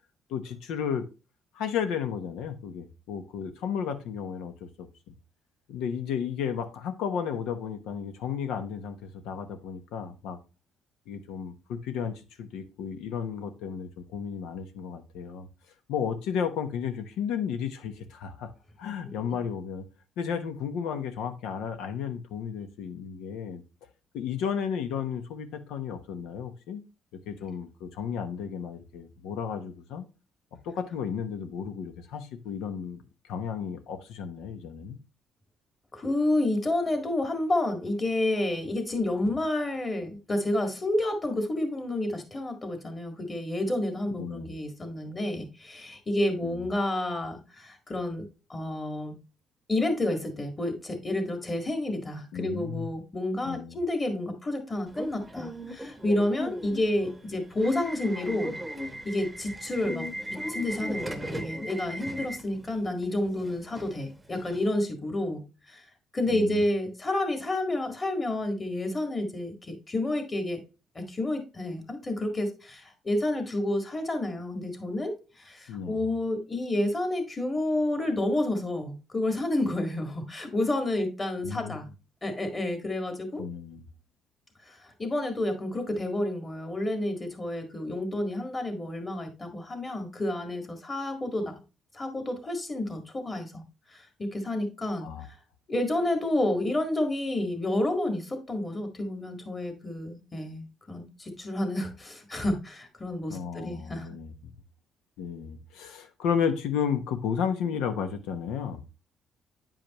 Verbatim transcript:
또 지출을 하셔야 되는 거잖아요 그게. 뭐 그 선물 같은 경우에는 어쩔 수 없이. 근데 인제 이게 막 한꺼번에 오다 보니까는 이게 정리가 안 된 상태에서 나가다 보니까 막 이게 좀 불필요한 지출도 있고 이런 것 때문에 좀 고민이 많으신 것 같아요. 뭐 어찌 되었건 굉장히 좀 힘든 일이죠 이게 다 연말이 오면. 근데 제가 좀 궁금한 게 정확히 알아 알면 도움이 될 수 있는 게 그 이전에는 이런 소비 패턴이 없었나요 혹시? 이렇게 좀 그 정리 안 되게 막 이렇게 몰아 가지고서 막 똑같은 거 있는데도 모르고 이렇게 사시고 이런 경향이 없으셨나요 이전에는? 그 이전에도 한 번 이게 이게 지금 연말 그러니까 제가 숨겨왔던 그 소비 본능이 다시 태어났다고 했잖아요. 그게 예전에도 한 번 그런 게 음. 있었는데 이게 뭔가 그런 어 이벤트가 있을 때 뭐 제 예를 들어 제 생일이다. 그리고 음. 뭐 뭔가 음. 힘들게 뭔가 프로젝트 하나 끝났다. 뭐 이러면 이게 이제 보상 심리로 이게 지출을 막 미친 듯이 하는 거예요. 이게 '내가 힘들었으니까 난 이 정도는 사도 돼.' 약간 이런 식으로. 근데 음. 이제 사람이 살면 살면 이게 예산을 이제 이렇게 규모 있게 이게 아 규모 있 예 아무튼 그렇게 예산을 두고 살잖아요. 근데 저는 네. 어 이 예산의 규모를 넘어서서 그걸 사는 거예요. '우선은 일단 사자.' 음. 예예예. 그래 가지고 음. 이번에도 약간 그렇게 돼 버린 거예요. 원래는 이제 저의 그 용돈이 한 달에 뭐 얼마가 있다고 하면 그 안에서 사고도 나 사고도 훨씬 더 초과해서 이렇게 사니까 아. 예전에도 이런 적이 여러 번 있었던 거죠. 어떻게 보면 저의 그 예 그런 지출하는 그런 모습들이. 어 네. 네. 그러면 지금 그 보상 심리라고 하셨잖아요.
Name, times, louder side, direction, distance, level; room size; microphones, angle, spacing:
voice 1, 0.3-1.1 1.5-4.9 5.7-10.4 11.1-15.5 15.9-18.5 18.8-19.8 20.2-23.6 24.1-26.8 27.3-30.1 30.6-33.0 33.2-35.0 39.2-39.4 44.1-44.4 46.4-46.7 52.3-52.9 53.4-53.8 66.3-66.6 75.7-76.1 81.4-81.8 83.4-83.8 95.0-95.3 103.3-104.5 105.2-108.9, left 7 dB, 90° left, 1.0 m, -33 dB
voice 2, 35.9-49.2 49.7-58.6 59.1-65.8 66.1-70.6 71.0-81.9 82.2-83.4 84.6-91.5 91.9-93.6 93.9-95.4 95.7-104.1, left 1 dB, 25° left, 1.8 m, -30 dB
Subway metro underground / Alarm, 54.9-64.7, equal, 5° right, 0.9 m, -38 dB
9.0 x 5.0 x 3.0 m
cardioid pair, 105°, 0 cm